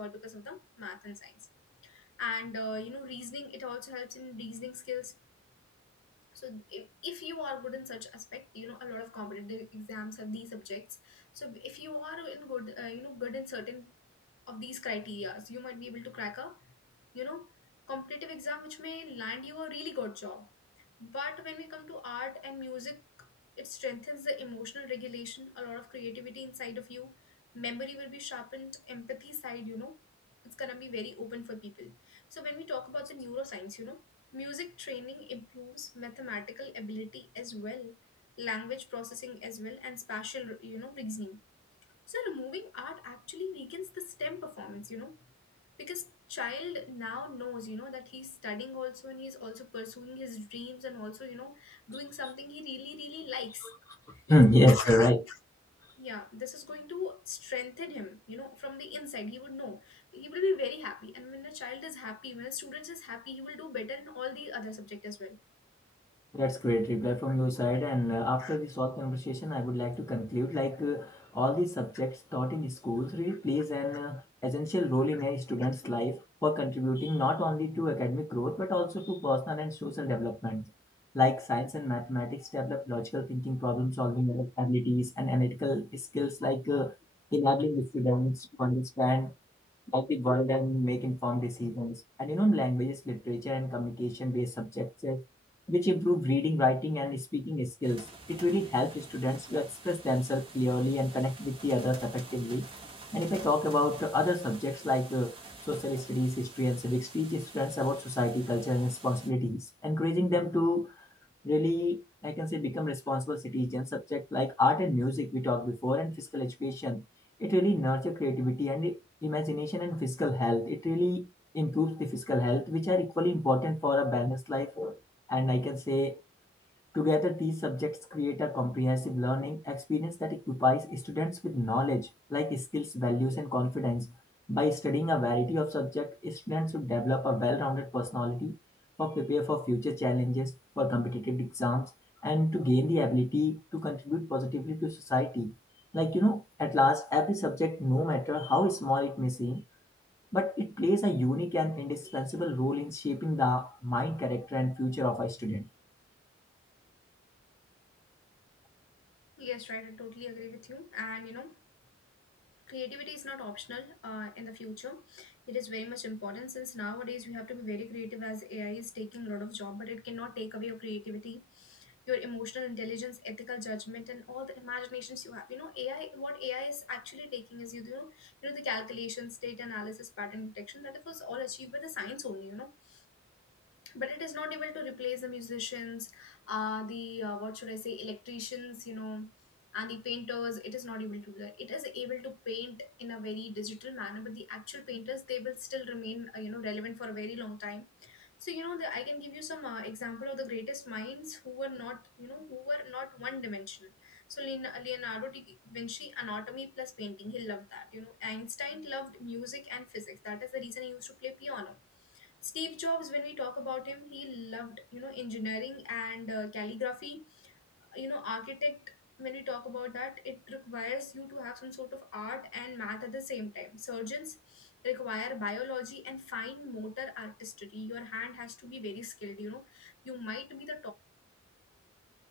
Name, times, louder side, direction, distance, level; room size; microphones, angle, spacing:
voice 1, 0.0-1.4 1.8-5.1 6.3-13.9 14.5-16.6 17.1-17.5 17.9-20.5 21.0-23.0 23.6-27.1 27.5-30.0 30.4-34.0 34.3-38.0 38.4-41.4 42.1-45.2 45.8-53.7 54.3-55.2 56.0-65.4 68.4-68.6 159.4-161.6 162.7-183.0 183.9-189.3 189.7-211.8 212.1-217.5 217.9-230.9, left 4 dB, 85° left, 0.6 m, -39 dB
voice 2, 54.3-55.2 66.3-80.7 81.1-86.9 87.3-89.3 89.9-95.2 95.7-102.7 103.1-105.4 105.6-110.9 111.4-117.0 117.4-121.3 121.5-125.0 125.3-126.2 126.9-134.1 134.5-138.5 139.0-141.9 142.2-145.5 145.9-149.6 150.3-155.7, left 1 dB, 15° left, 0.4 m, -29 dB
sound 1, 97.8-109.3, right 3 dB, 25° right, 0.6 m, -48 dB
2.3 x 2.2 x 2.6 m
head